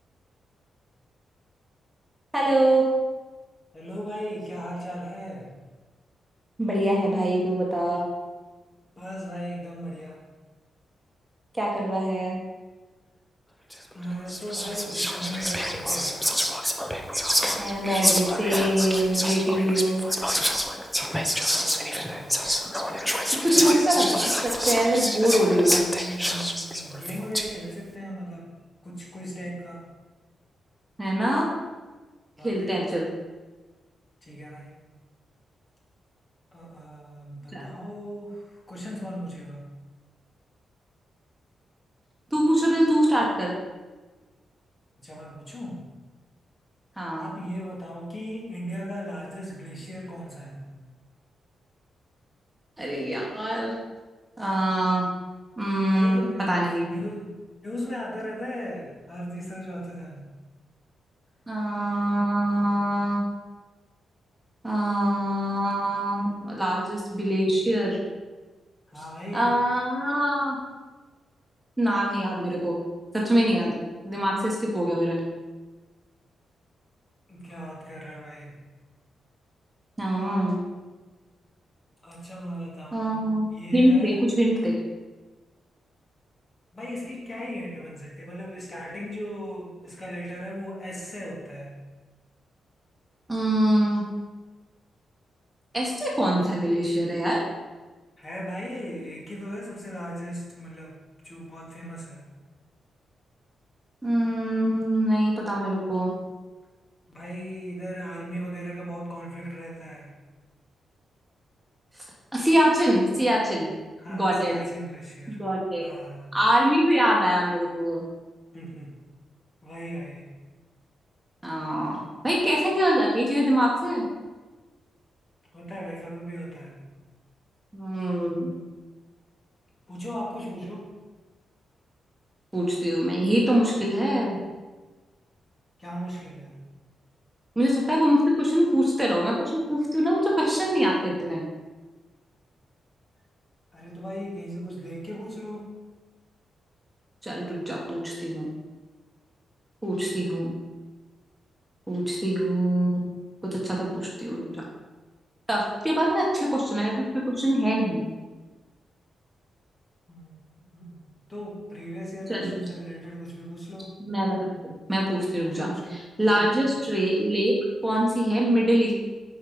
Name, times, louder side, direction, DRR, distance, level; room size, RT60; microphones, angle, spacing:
voice 1, 2.3-2.9 6.6-8.1 11.5-12.4 17.5-20.1 23.4-25.8 31.0-31.5 32.4-33.1 37.5-37.6 42.3-43.6 47.0-47.3 52.8-53.7 54.4-55.1 55.6-56.2 56.5-56.8 61.5-63.2 64.6-68.0 69.3-70.6 71.8-72.8 73.1-73.8 74.0-75.2 80.0-80.6 82.9-84.8 93.3-94.0 95.7-97.4 104.0-106.1 112.3-113.7 114.1-114.6 115.3-115.8 116.3-118.0 121.4-124.0 127.7-128.5 132.5-134.4 137.5-141.4 147.2-148.5 149.8-150.5 151.9-153.1 153.4-154.5 155.5-158.0 162.3-162.5 164.0-167.5 167.8-168.9, equal, 10° right, -3 dB, 1.6 m, -24 dB
voice 2, 3.7-5.5 9.0-10.2 13.9-16.2 21.4-22.2 23.9-24.2 25.8-28.5 28.8-29.8 32.4-32.8 34.2-34.8 36.5-39.7 45.0-45.9 47.2-50.6 55.9-56.6 56.9-57.3 57.6-60.3 68.9-69.5 77.3-78.6 82.0-84.3 86.7-91.7 98.2-101.0 101.2-102.2 107.1-110.1 114.0-115.4 115.8-116.3 118.5-119.0 119.6-120.2 125.5-126.8 129.9-130.9 135.8-136.6 143.7-145.7 160.1-163.9 165.5-166.0 166.3-166.7, equal, 35° left, -3 dB, 2.2 m, -37 dB
Whispering, 13.7-13.9 14.3-27.6, equal, 5° left, 0.8 m, -27 dB
5.7 x 4.7 x 5.1 m, 1.3 s
cardioid pair, 70°, 0 cm